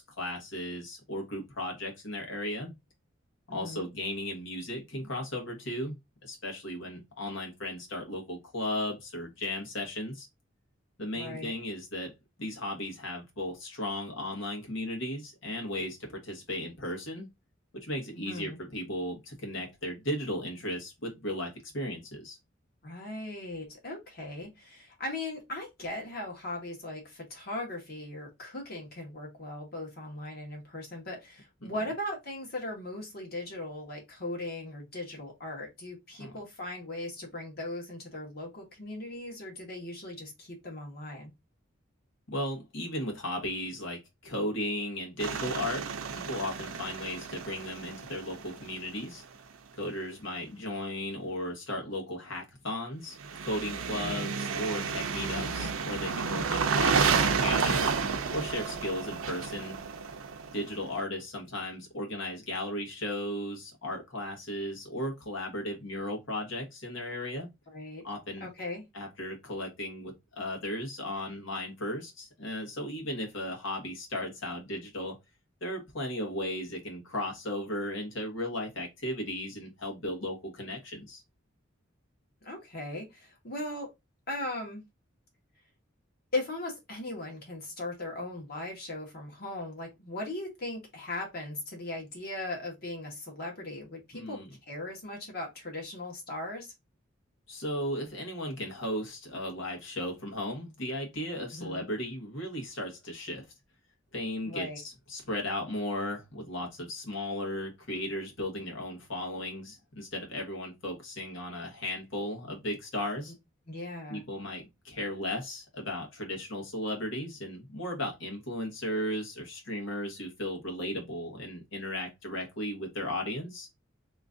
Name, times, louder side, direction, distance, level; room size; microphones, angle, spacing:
voice 1, 0.0-2.7 3.5-5.9 6.2-10.3 11.0-12.1 12.4-17.3 17.7-22.4 31.6-31.7 36.2-36.3 42.3-49.2 49.8-53.1 53.4-57.9 58.3-59.8 60.5-67.5 68.0-68.5 68.9-75.2 75.6-81.2 94.1-94.5 97.5-103.4 104.1-104.7 105.1-113.3 114.1-123.7, left 1 dB, 70° left, 1.4 m, -35 dB
voice 2, 3.5-3.9 11.1-11.5 18.1-18.6 22.8-41.3 54.0-54.3 67.7-68.0 68.4-68.8 82.4-83.9 84.3-84.8 86.3-94.4 94.7-96.7 101.5-101.9 104.4-104.8 113.7-114.2, left 2 dB, 50° left, 1.5 m, -38 dB
sound 1, 45.2-49.1 53.2-60.9, right 5 dB, 85° right, 0.5 m, -31 dB
3.0 x 2.6 x 3.6 m
head